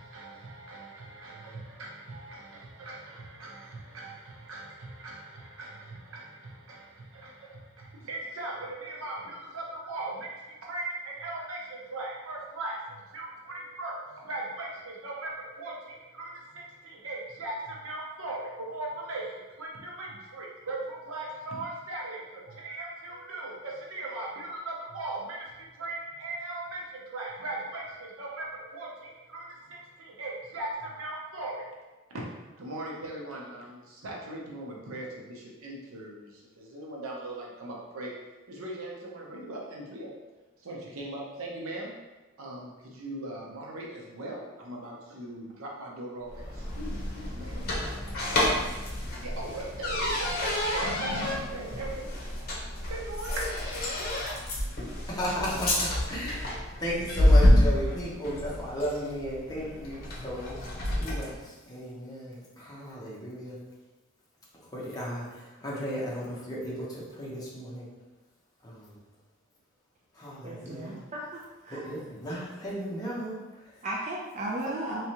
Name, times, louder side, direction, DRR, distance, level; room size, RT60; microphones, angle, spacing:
voice 1, 8.1-8.5 9.0-9.2 9.9-10.1 10.7-10.8 11.2-11.6 11.9-12.7 13.8-13.9 14.3-14.7 15.0-15.1 15.6-15.7 17.0-17.5 17.9-18.4 18.7-19.2 20.7-20.8 21.1-22.0 22.7-22.8 24.0-24.3 24.7-25.2 25.8-25.9 26.2-26.5 27.1-27.8 28.2-28.3 30.2-30.7 31.0-31.1 31.4-31.5 32.7-33.4 34.0-34.4 34.9-35.0 37.0-37.3 38.0-38.1 38.6-38.7 39.5-39.6 41.0-41.1 41.4-41.8 43.0-43.3 43.7-43.8 44.2-44.3 46.0-46.3 49.4-50.1 50.4-50.5 50.7-50.9 51.5-51.9 53.1-53.4, right 2 dB, 85° right, -2 dB, 0.8 m, -36 dB
sound 1, 46.3-61.4, left 1 dB, 45° left, 1.0 m, -28 dB
voice 2, 55.1-63.6 64.5-67.9 68.6-69.0 70.1-71.0 71.7-73.9, equal, 20° left, -6 dB, 0.9 m, -35 dB
voice 3, 70.4-71.8 73.8-75.1, right 1 dB, 35° right, -4 dB, 0.4 m, -35 dB
3.5 x 3.1 x 2.9 m, 1.2 s
head